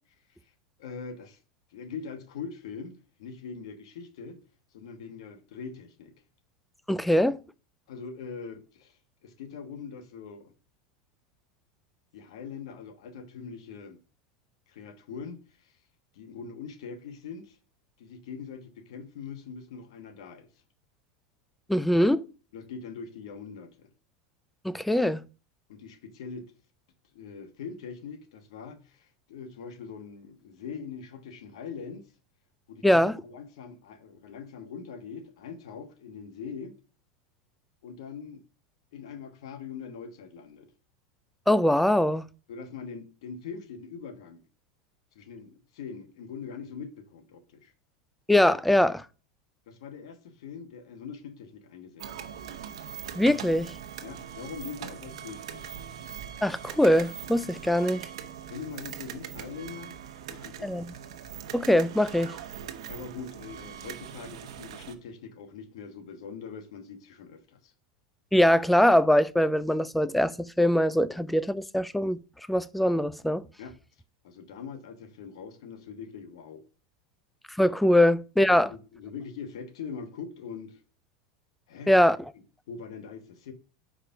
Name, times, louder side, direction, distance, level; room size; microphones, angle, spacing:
voice 1, 0.8-1.4 1.7-4.4 4.7-6.1 7.9-10.5 12.1-14.0 14.7-15.7 16.1-17.6 18.0-20.5 22.5-23.9 25.7-26.5 27.1-32.1 32.7-36.7 37.8-38.4 38.9-40.7 42.5-44.4 45.1-47.7 49.7-52.3 54.0-55.7 58.4-59.9 60.3-60.8 62.9-67.7 73.6-73.8 74.2-76.6 78.5-80.8 81.7-81.9 82.7-83.5, left 6 dB, 80° left, 1.3 m, -42 dB
voice 2, 6.9-7.4 21.7-22.2 24.6-25.2 32.8-33.1 41.5-42.3 48.3-49.0 53.2-53.7 56.4-58.1 60.6-60.9 61.5-62.3 68.3-72.2 72.5-73.4 77.6-78.7 81.9-82.2, left 1 dB, 5° left, 0.4 m, -22 dB
sound 1, 52.0-64.9, right 9 dB, 85° right, 0.9 m, -41 dB
5.0 x 4.9 x 5.7 m
supercardioid pair, 135°, 3 cm